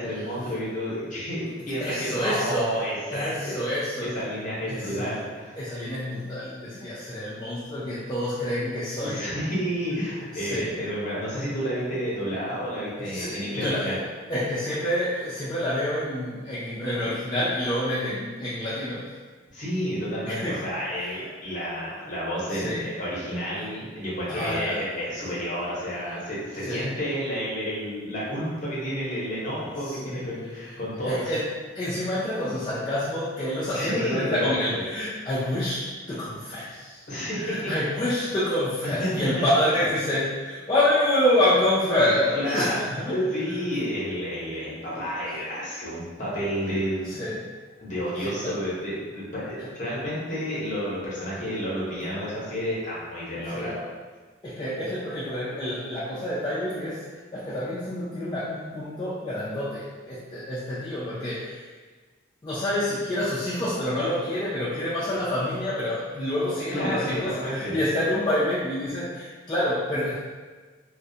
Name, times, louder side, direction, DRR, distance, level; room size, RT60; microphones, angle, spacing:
voice 1, 0.0-3.5 4.0-5.5 9.0-14.0 19.5-31.2 33.7-34.8 37.1-37.7 38.0-38.2 38.8-39.5 39.7-39.8 42.0-42.8 43.1-47.1 47.8-53.8 66.7-67.8, equal, 40° left, -7 dB, 0.8 m, -30 dB
voice 2, 1.8-2.7 3.1-4.1 4.7-5.1 5.6-9.2 10.3-10.7 13.1-14.0 14.3-19.0 20.3-20.6 21.0-21.1 22.5-22.8 23.6-23.7 24.3-24.8 26.6-26.9 29.8-30.3 31.1-31.5 31.8-37.0 37.4-43.1 43.5-43.6 47.1-47.4 48.2-48.3 49.6-49.7 53.5-53.7 54.4-57.0 57.3-61.6 62.4-70.2, left 1 dB, 25° left, -9 dB, 0.3 m, -27 dB
2.3 x 2.0 x 2.6 m, 1.4 s
head